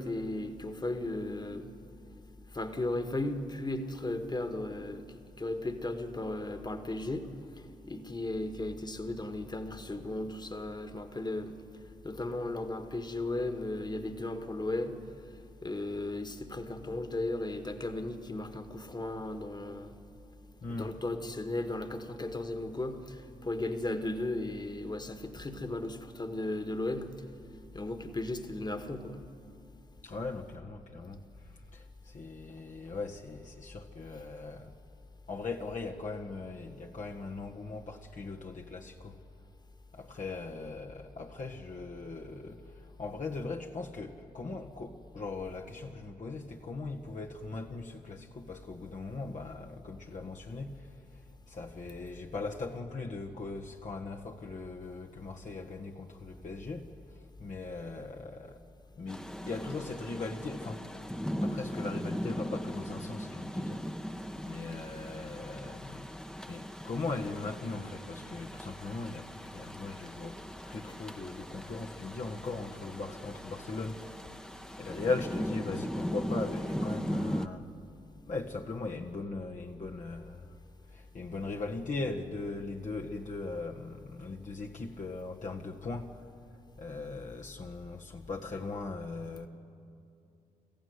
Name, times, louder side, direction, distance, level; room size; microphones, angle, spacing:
voice 1, 0.0-1.7 2.5-5.0 5.4-7.3 7.9-11.6 12.0-15.0 15.6-19.9 20.7-23.2 23.4-27.1 27.7-29.2, left 2 dB, 25° left, 1.9 m, -35 dB
voice 2, 20.6-21.0 30.0-34.8 35.3-39.2 39.9-58.6 59.0-60.9 61.4-66.1 66.5-74.4 74.8-77.7 78.2-80.5 80.9-86.2 86.8-89.5, left 3 dB, 55° left, 1.6 m, -39 dB
Rain, 59.1-77.5, equal, 5° left, 1.2 m, -39 dB
23.0 x 15.0 x 9.6 m
supercardioid pair, 45°, 16 cm